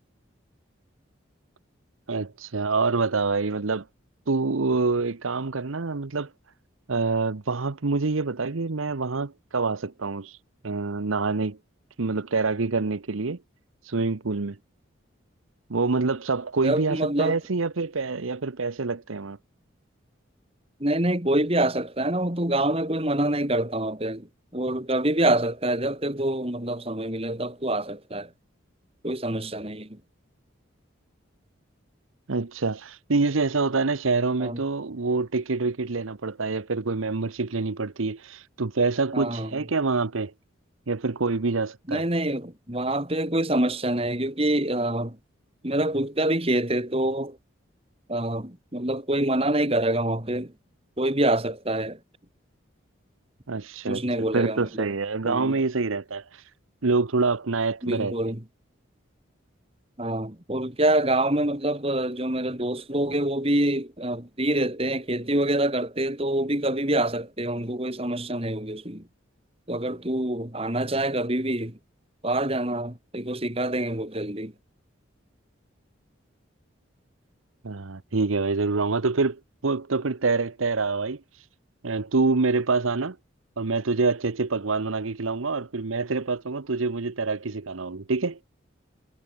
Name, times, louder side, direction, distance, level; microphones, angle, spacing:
voice 1, 2.1-3.9 4.3-6.3 6.9-10.4 10.6-11.6 12.0-13.4 13.8-14.6 15.7-19.4 32.3-40.3 40.9-42.0 53.5-54.0 54.3-56.4 56.8-58.2 77.6-81.2 81.8-83.2 83.6-88.4, right 3 dB, 90° right, 0.9 m, -26 dB
voice 2, 16.6-17.4 20.8-28.3 29.0-30.0 34.4-34.6 39.1-39.6 41.9-45.2 45.6-47.4 48.1-50.5 51.0-52.0 53.9-54.9 55.2-55.6 57.8-58.4 60.0-69.1 69.7-71.8 72.2-74.5, right 1 dB, 30° right, 3.0 m, -26 dB
head